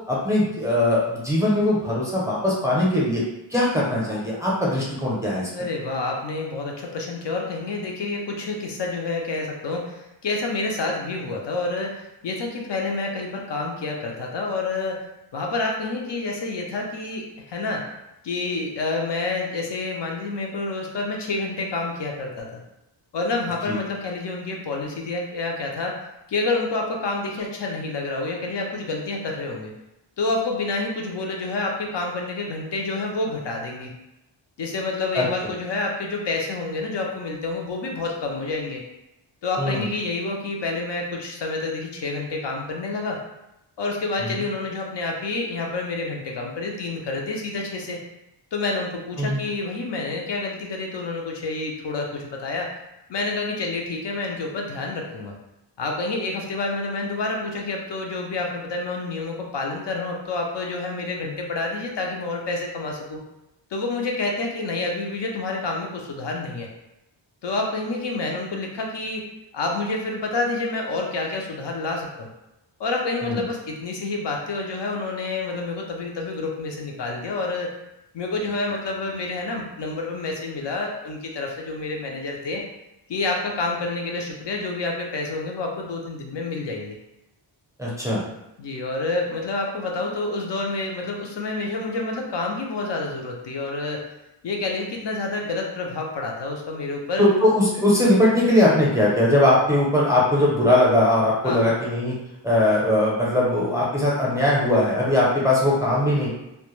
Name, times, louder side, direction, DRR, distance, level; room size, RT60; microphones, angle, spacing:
voice 1, 0.1-3.2 3.5-5.5 23.7-23.8 35.1-35.2 39.6-39.9 44.3-44.4 49.2-49.4 73.2-73.4 87.8-88.2 97.2-102.1 102.4-106.3, left 1 dB, 5° right, -7 dB, 0.6 m, -20 dB
voice 2, 5.5-15.0 15.3-17.8 18.2-22.6 23.1-26.0 26.3-29.7 30.2-33.9 34.6-38.8 39.4-43.2 43.8-48.0 48.5-52.7 53.1-55.3 55.8-63.2 63.7-66.7 67.4-69.3 69.5-72.3 72.8-77.7 78.1-82.6 83.1-87.0 88.6-94.0 94.4-97.2 101.4-101.8, left 3 dB, 65° left, 0 dB, 0.5 m, -28 dB
2.2 x 2.1 x 3.0 m, 0.89 s
wide cardioid pair, 145°, 47 cm